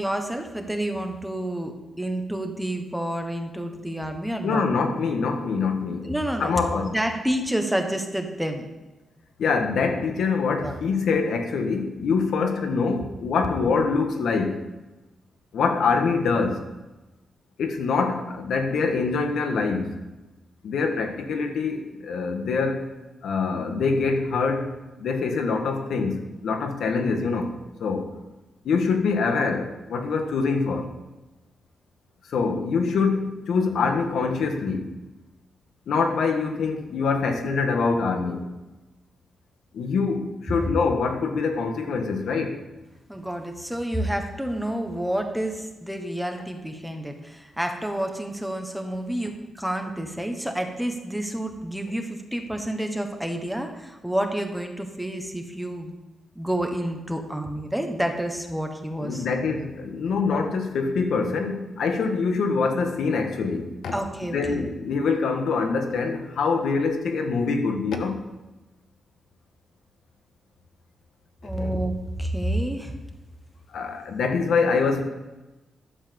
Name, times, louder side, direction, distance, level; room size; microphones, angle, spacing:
voice 1, 0.0-4.6 6.0-6.5 6.9-8.7 10.6-10.8 43.1-55.9 56.3-59.3 60.3-60.4 63.9-64.6 71.4-73.0, right 1 dB, ahead, 1.1 m, -29 dB
voice 2, 4.4-6.1 6.4-6.9 9.4-14.7 15.5-16.6 17.6-20.0 20.6-22.9 23.2-24.7 25.0-27.5 27.8-28.1 28.6-30.9 32.3-34.9 35.9-38.4 39.7-42.6 59.0-63.9 64.3-68.2 71.6-71.7 73.7-75.0, left 4 dB, 75° left, 1.5 m, -24 dB
11.5 x 7.3 x 6.9 m
wide cardioid pair, 165°, 0 cm